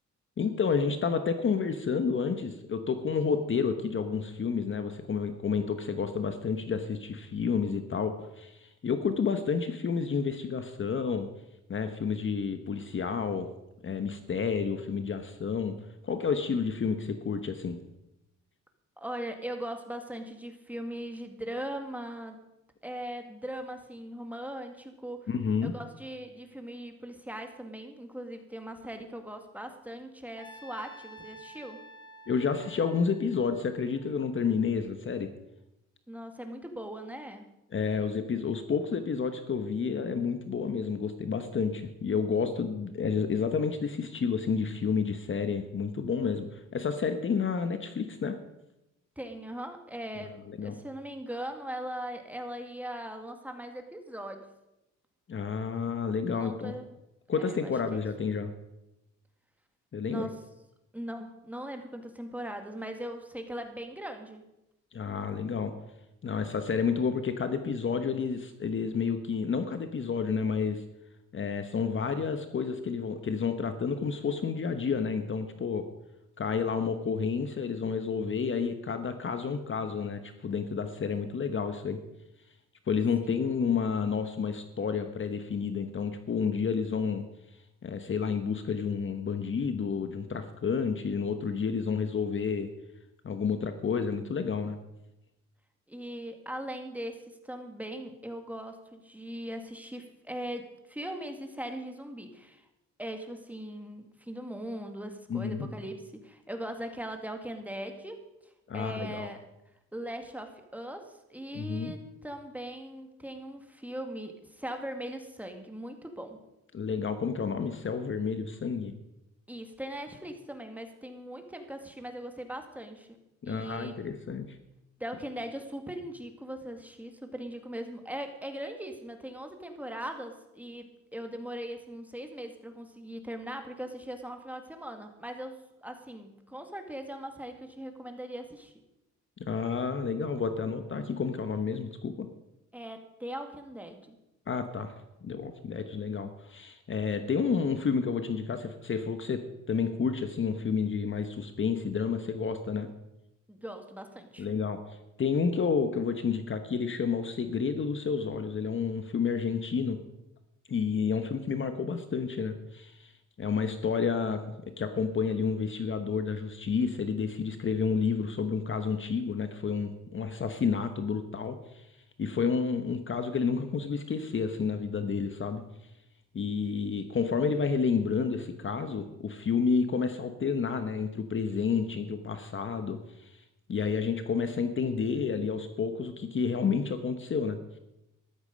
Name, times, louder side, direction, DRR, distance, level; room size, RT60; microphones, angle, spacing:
voice 1, 0.4-11.3 11.7-13.5 13.8-15.7 16.0-17.8 25.3-25.7 32.3-35.3 37.7-48.4 50.2-50.7 55.3-56.7 57.3-58.5 59.9-60.3 64.9-65.7 66.2-70.8 71.3-75.9 76.4-82.0 82.9-87.2 87.8-92.7 93.2-94.8 105.3-105.7 108.7-109.3 111.5-111.9 116.7-118.9 123.4-124.6 139.5-142.3 144.5-144.9 145.2-149.4 149.7-152.9 154.4-160.0 160.7-163.1 163.4-164.4 164.8-171.9 172.2-175.6 176.3-183.4 183.7-187.6, left 5 dB, 40° left, 9 dB, 1.2 m, -30 dB
voice 2, 19.0-22.4 22.8-25.3 25.6-31.8 36.1-37.5 49.2-54.5 56.3-56.9 57.4-57.7 60.1-60.4 60.9-64.4 83.2-83.4 95.9-102.7 103.0-109.4 109.9-116.4 119.5-123.1 123.4-124.0 125.0-138.7 142.7-144.2 153.5-154.5, right 1 dB, 5° right, 5 dB, 2.1 m, -40 dB
Trumpet, 30.4-34.6, equal, 15° left, 1.8 m, -51 dB
14.0 x 12.0 x 5.3 m, 0.90 s
cardioid pair, 90°, 30 cm